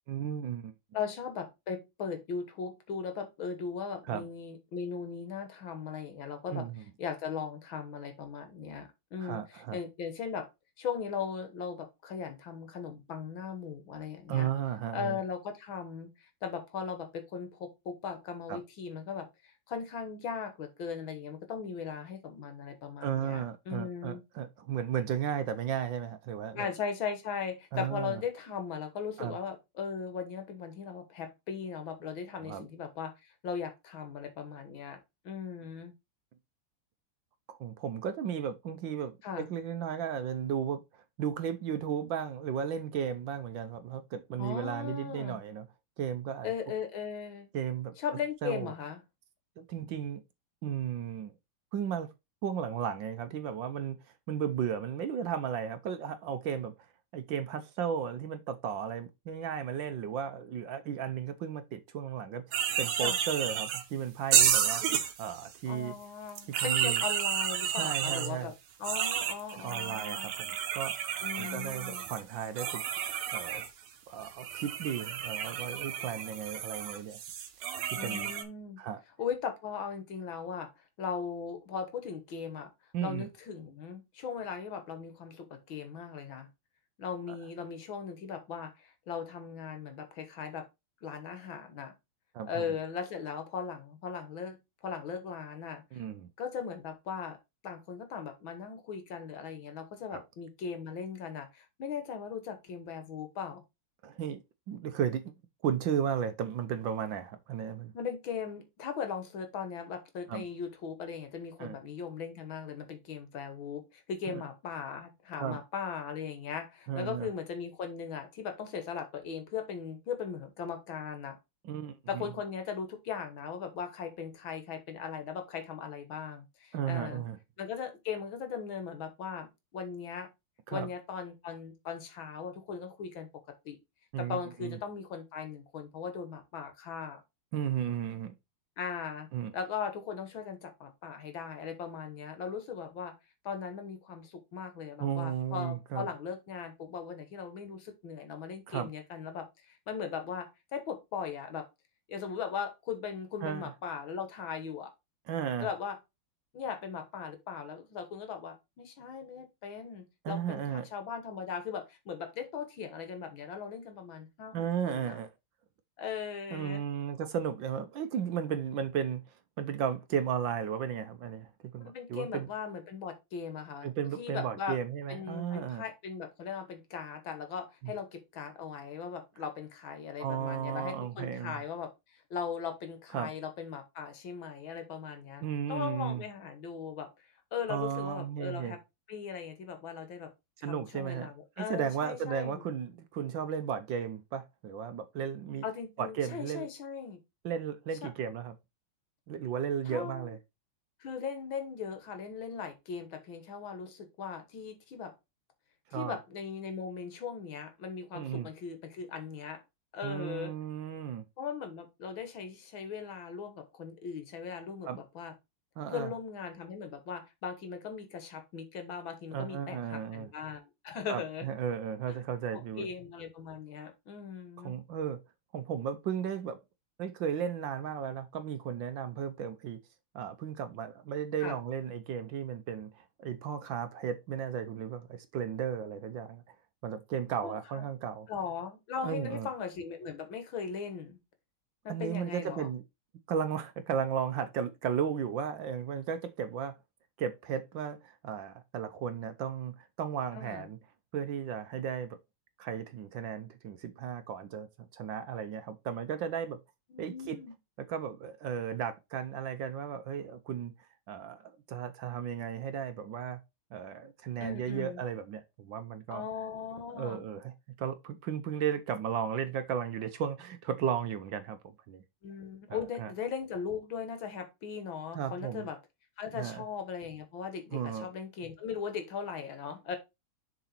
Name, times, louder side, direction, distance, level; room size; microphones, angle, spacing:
voice 1, 0.1-0.7 4.0-4.2 6.5-6.8 9.2-9.8 14.3-15.2 18.5-18.6 23.0-26.7 27.7-28.2 29.2-29.4 32.4-32.6 37.5-45.7 46.0-46.5 47.5-47.9 48.4-48.7 49.6-50.2 50.6-51.3 51.7-52.1 52.4-54.0 54.3-56.7 57.1-65.9 66.6-67.0 67.8-68.5 69.5-70.9 71.4-72.8 73.3-73.6 74.1-77.2 77.9-78.3 78.8-79.0 82.9-83.3 87.3-87.4 92.3-92.7 95.9-96.3 100.1-100.2 104.0-104.4 104.7-105.3 105.6-107.9 110.3-110.4 111.6-111.8 114.3-114.4 115.4-115.6 116.9-117.3 121.6-122.3 126.7-127.4 130.7-130.9 134.1-134.8 137.5-138.4 139.3-139.5 145.0-146.1 148.7-148.9 153.4-153.7 155.3-155.7 160.2-160.9 164.5-165.3 166.5-172.5 173.8-175.8 177.8-177.9 180.2-181.6 183.1-183.3 185.4-186.2 187.7-188.8 190.6-191.3 191.6-195.6 196.0-196.7 197.4-198.5 199.3-200.4 205.9-206.2 208.1-208.5 210.0-211.2 214.8-215.0 215.8-216.1 219.3-220.3 221.1-222.9 224.6-225.2 225.5-226.6 227.0-229.8 230.1-236.5 236.8-238.3 239.0-239.5 241.9-242.8 243.3-246.7 247.2-250.8 251.1-252.2 252.6-256.6 257.0-257.4 257.8-263.4 263.7-266.2 266.9-271.6 271.9-272.0 272.7-273.1 275.1-275.7 276.3-276.6 277.7-278.1, right 8 dB, 70° right, 1.3 m, -35 dB
voice 2, 0.9-6.7 7.0-10.5 10.8-14.5 14.9-24.2 26.5-35.9 39.2-39.5 44.4-45.4 46.4-47.5 48.0-49.0 63.0-63.2 65.7-68.5 68.8-70.3 71.2-72.1 77.9-78.8 79.2-80.7 81.0-82.7 83.0-86.5 87.0-90.7 91.0-91.9 92.5-94.6 94.8-95.8 96.4-97.4 97.6-103.6 107.9-121.4 122.1-127.2 127.6-130.3 130.7-133.3 133.7-133.8 134.2-137.2 138.8-139.3 139.5-143.2 143.5-151.7 152.1-154.9 155.6-156.0 156.5-165.1 166.0-166.9 171.8-173.9 174.2-174.8 175.1-187.1 187.5-188.8 189.1-190.3 190.6-192.7 195.6-197.2 198.0-198.1 199.9-200.4 201.0-205.1 205.9-209.6 209.9-210.5 211.4-214.9 215.2-215.3 215.9-221.5 222.5-224.8 231.4-231.6 237.4-237.8 238.3-241.2 241.9-242.7 250.4-250.7 256.9-257.5 264.4-265.0 266.1-267.2 272.2-275.8 276.2-280.0, left 6 dB, 65° left, 1.9 m, -38 dB
sound 1, 62.5-63.8 64.3-65.5 66.3-68.3 68.8-73.7 74.2-78.4, right 9 dB, 90° right, 1.8 m, -31 dB
6.7 x 3.9 x 4.3 m
omnidirectional pair, 2.4 m